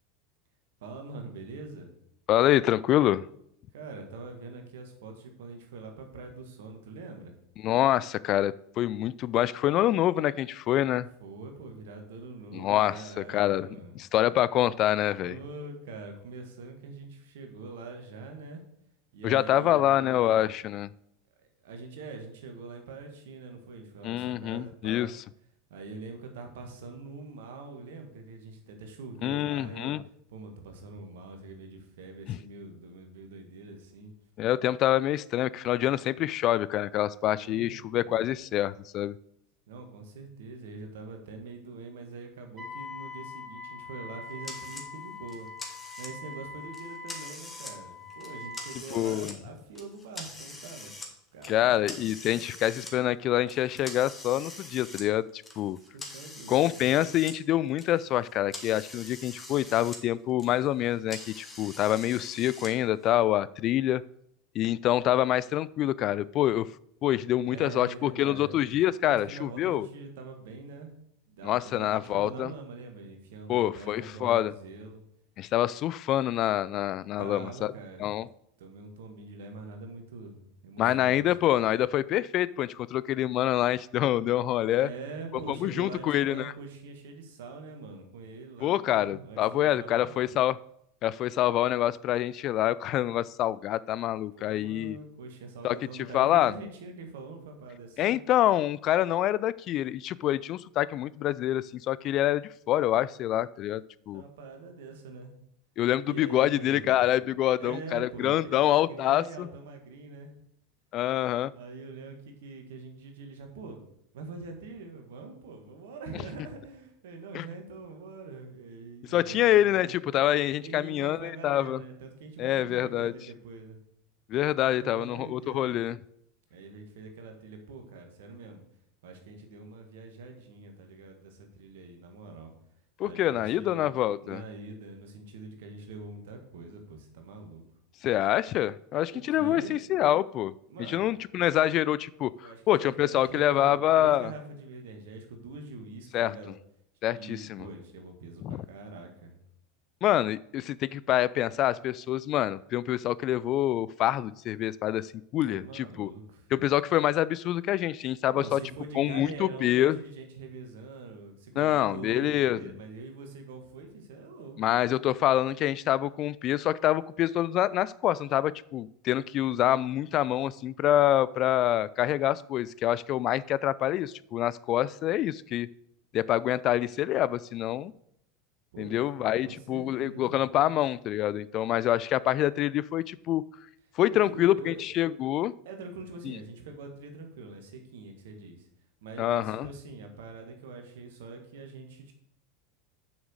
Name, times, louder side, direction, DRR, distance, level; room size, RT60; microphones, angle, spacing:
voice 1, 0.8-1.9 3.7-7.4 11.2-13.9 15.2-18.6 19.1-20.5 21.6-25.1 25.7-30.0 30.3-34.1 37.3-38.2 39.7-45.5 46.0-50.9 51.3-52.0 55.8-56.8 67.5-68.7 69.0-70.9 71.3-75.0 77.2-78.0 78.6-81.2 84.8-90.1 94.3-98.2 104.1-105.3 106.0-106.9 107.6-110.3 111.5-113.8 114.1-120.0 120.6-123.8 124.8-125.8 126.5-128.6 129.0-132.5 133.0-133.8 134.2-137.6 139.1-139.7 140.7-141.1 142.4-146.6 147.1-149.4 155.4-156.6 158.3-164.6 178.7-178.9 179.4-180.4 184.1-184.8 185.7-188.7 189.0-192.1, right 3 dB, 70° right, 4 dB, 1.9 m, -43 dB
voice 2, 2.3-3.2 7.6-11.1 12.5-15.4 19.2-20.9 24.0-25.2 29.2-30.0 32.3-32.4 34.4-39.1 48.9-49.3 51.4-55.3 55.6-55.8 56.5-64.0 64.5-66.7 67.0-69.9 71.4-72.5 73.5-74.5 75.4-77.7 78.0-78.3 80.8-84.9 85.5-86.5 88.6-90.6 91.0-95.0 95.6-95.8 96.1-96.5 98.0-104.2 105.8-109.5 110.9-111.5 117.3-117.5 119.1-121.8 122.4-123.1 124.3-126.0 133.0-134.4 138.0-140.5 140.9-142.3 142.7-144.3 146.1-146.4 147.0-147.7 148.4-148.6 150.0-156.1 156.5-158.6 158.9-160.0 161.6-162.6 164.6-175.7 176.1-177.9 178.8-183.4 184.0-185.5 186.2-186.4 189.2-189.7, left 13 dB, 45° left, 19 dB, 0.4 m, -26 dB
Wind instrument woodwind instrument, 42.6-48.8, left 4 dB, 15° right, 3.5 m, -43 dB
sound 1, 44.4-44.9 45.3-46.3 46.7-47.8 48.1-49.4 49.8-51.1 51.4-52.9 53.5-57.4 57.7-60.0 60.3-62.7, left 2 dB, 15° left, 2.2 m, -44 dB
7.4 x 6.1 x 6.4 m, 0.73 s
hypercardioid pair, 80°, 0 cm